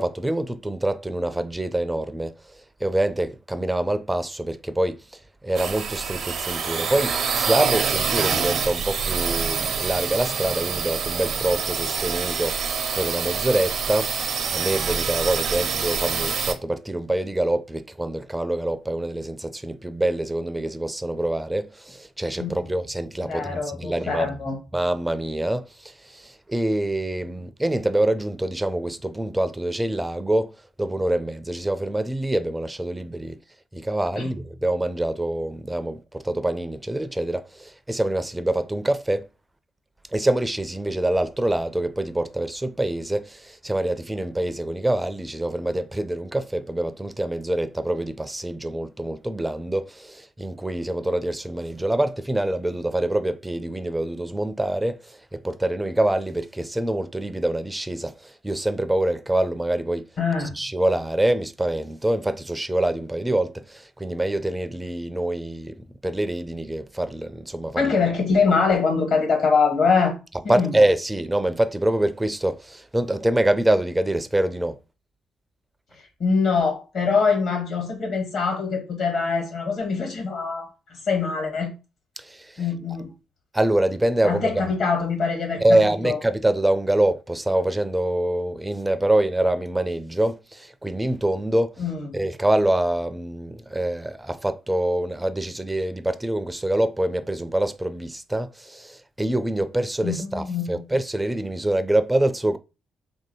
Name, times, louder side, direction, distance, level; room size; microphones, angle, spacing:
voice 1, 0.0-2.3 2.8-5.0 5.4-24.3 24.7-30.5 30.8-33.4 33.7-39.3 40.1-60.1 60.5-67.9 70.5-74.8 82.2-82.6 83.5-84.6 85.6-91.7 92.1-102.6, right 1 dB, 10° right, 0.4 m, -25 dB
sound 1, 5.5-16.5, right 6 dB, 60° right, 0.6 m, -26 dB
voice 2, 23.2-24.6 34.1-34.3 60.2-60.5 67.8-70.1 70.4-70.8 76.2-81.7 82.6-83.1 84.2-86.2 91.8-92.1 100.0-100.8, left 5 dB, 65° left, 1.4 m, -23 dB
3.0 x 2.7 x 4.1 m
cardioid pair, 90°, 0 cm